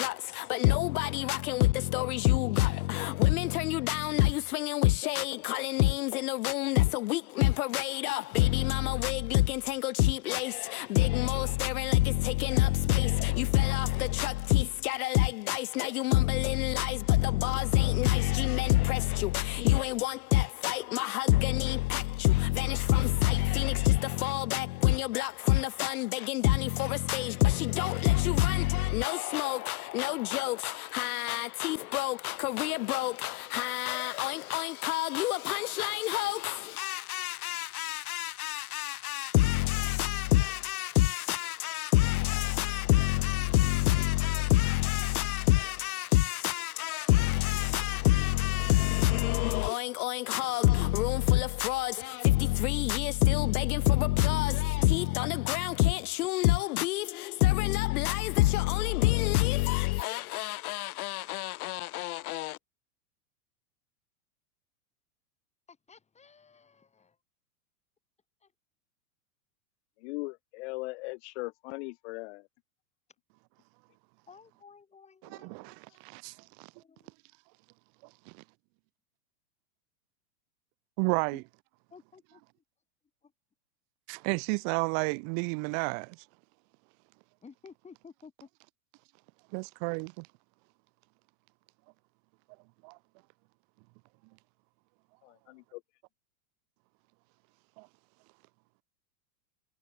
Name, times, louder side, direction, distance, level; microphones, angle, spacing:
voice 1, 0.0-62.6, left 19 dB, 70° left, 0.5 m, -27 dB
voice 2, 65.7-67.2 68.4-68.5 74.3-75.8 76.7-77.1 81.3-81.4 81.9-82.4 83.2-83.3 87.4-88.5, left 5 dB, 15° left, 3.3 m, -54 dB
voice 3, 70.0-72.4 95.2-95.8, left 27 dB, 50° left, 0.9 m, -39 dB
voice 4, 75.3-76.7 78.3-78.4 81.0-81.4 84.1-86.2 89.5-90.3 92.8-93.0 97.8-97.9, right 40 dB or more, 45° right, 1.1 m, -32 dB
hypercardioid pair, 125°, 46 cm